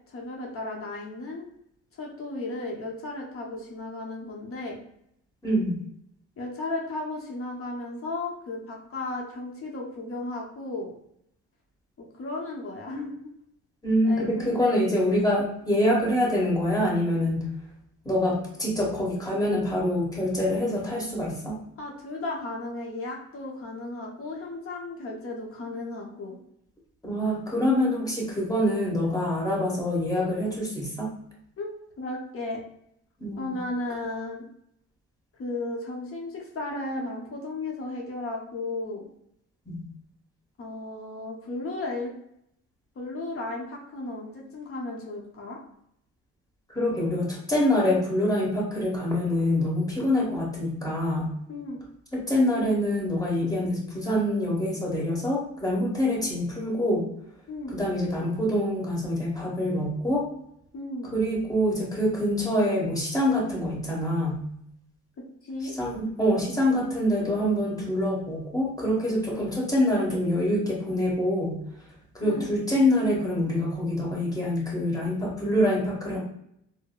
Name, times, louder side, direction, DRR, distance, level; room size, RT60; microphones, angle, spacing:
voice 1, 0.1-1.5 1.9-4.8 6.4-10.9 12.2-13.3 14.0-14.9 21.8-26.4 31.6-31.7 32.0-32.6 33.4-34.4 35.4-39.0 40.6-42.1 43.0-45.6 51.5-51.8 57.5-57.7 60.7-61.1 65.4-65.7 72.2-72.5, left 2 dB, 45° left, -1 dB, 0.8 m, -34 dB
voice 2, 5.4-5.7 13.8-17.5 18.0-21.6 27.0-31.1 33.2-33.6 39.7-39.8 46.7-51.3 52.1-57.1 57.7-60.2 61.1-64.4 65.6-71.6 72.1-76.2, left 1 dB, 10° left, -4 dB, 1.2 m, -25 dB
3.6 x 2.0 x 2.3 m, 0.73 s
cardioid pair, 90°, 30 cm